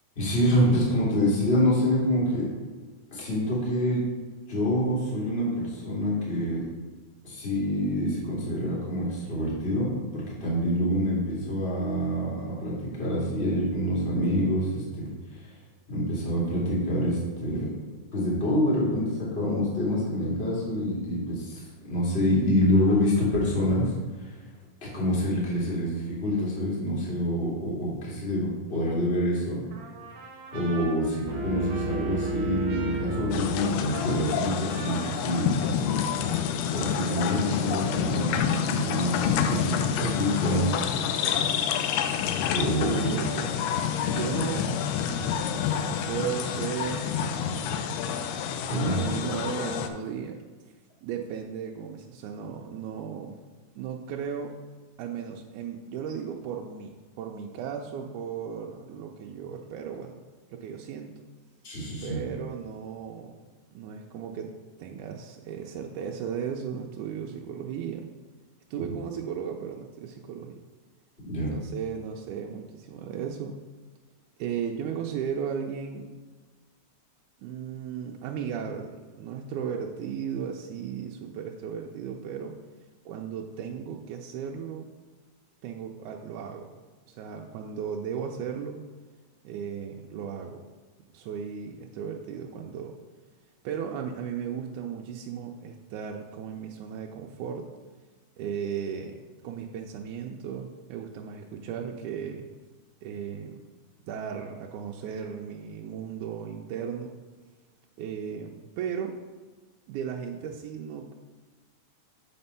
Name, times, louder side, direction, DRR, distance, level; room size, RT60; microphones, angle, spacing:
voice 1, 0.2-2.5 3.1-4.0 4.5-6.7 7.2-15.5 15.9-17.7 18.1-24.4 24.8-29.6 30.5-35.5 36.7-40.7 42.5-43.1 48.7-49.0 61.6-62.2 71.3-71.5, equal, 20° left, -6 dB, 2.1 m, -26 dB
Trumpet, 29.7-36.3, right 5 dB, 65° right, 2.0 m, -44 dB
Epic Horn, 31.2-34.2, right 2 dB, 30° right, 0.6 m, -33 dB
sound 1, 33.3-49.9, left 8 dB, 90° left, 1.4 m, -28 dB
voice 2, 42.8-43.5 44.1-44.7 46.1-50.4 51.0-53.4 53.8-54.6 55.0-60.2 60.5-61.1 62.0-63.4 63.7-64.5 64.8-68.1 68.7-70.6 71.5-73.6 74.4-76.2 77.4-82.6 83.1-84.9 85.6-86.7 87.1-88.8 89.4-90.6 91.1-93.0 93.6-97.7 98.4-102.5 103.0-103.6 104.1-107.1 108.0-109.2 109.9-111.1, right 7 dB, 85° right, 1 dB, 2.0 m, -35 dB
7.1 x 4.3 x 5.5 m, 1.3 s
omnidirectional pair, 3.5 m